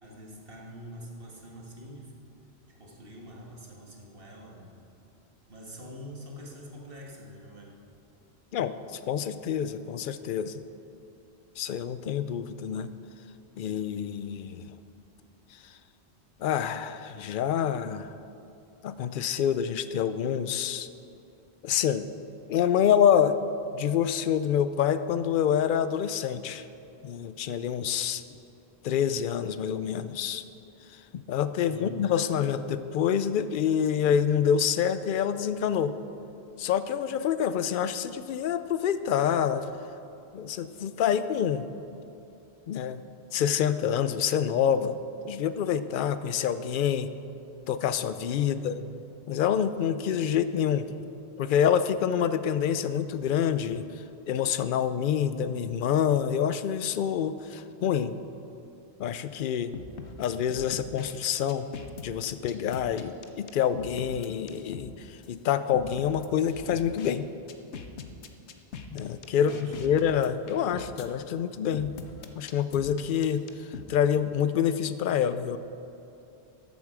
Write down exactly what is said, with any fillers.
às vezes está numa situação assim de, de construir uma relação assim com ela, mas são, são questões complexas, né, meu velho? Não, com certeza, com certeza. Isso aí eu não tenho dúvida, né? E ah, já aconteceu da gente ter alguns. Assim, minha mãe ela divorciou do meu pai quando eu era adolescente. Eu tinha ali uns treze anos, mais ou menos. Ela teve um Uhum. relacionamento depois e, de- e aí não deu certo e aí ela desencanou. Só que eu já falei com ela, eu falei assim, eu acho que você devia aproveitar. Você está aí com, né, sessenta anos, você é nova, devia aproveitar, conhecer alguém, tocar sua vida. Mas ela não, não quis de jeito nenhum, porque aí ela fica numa dependência muito grande, emocional minha, da minha irmã. Eu acho isso ruim. Eu acho que às vezes essa construção de você pegar e, e ter alguém e estar com alguém é uma coisa que faz muito bem. Queira ou não queira, eu acho, cara, eu acho que é muito bem. Acho que é uma coisa que traria muito benefício para ela, viu?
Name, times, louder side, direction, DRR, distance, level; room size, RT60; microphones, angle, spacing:
voice 1, 0.0-2.2 2.7-4.7 5.5-7.8 31.6-32.0 48.4-48.8 69.3-69.9, equal, 55° right, -2 dB, 1.9 m, -45 dB
voice 2, 8.5-10.6 11.6-12.9 13.6-14.7 15.5-15.7 16.4-18.1 18.8-20.9 21.6-22.1 22.5-23.4 23.7-26.7 27.0-28.2 28.8-30.4 30.9-36.0 36.6-39.7 40.3-41.7 42.7-43.0 43.3-45.0 45.2-47.1 47.7-48.8 49.3-50.9 51.4-53.9 54.3-58.1 59.0-59.7 60.2-61.7 62.0-67.3 68.9-71.9 72.4-75.6, left 8 dB, 60° left, 12 dB, 0.6 m, -27 dB
sound 1, 59.7-61.1 61.5-64.9 65.2-65.3 65.7-67.1 67.5-71.1 71.7-73.9, left 6 dB, 80° left, 1.0 m, -41 dB
13.0 x 8.2 x 4.9 m, 2.7 s
omnidirectional pair, 1.1 m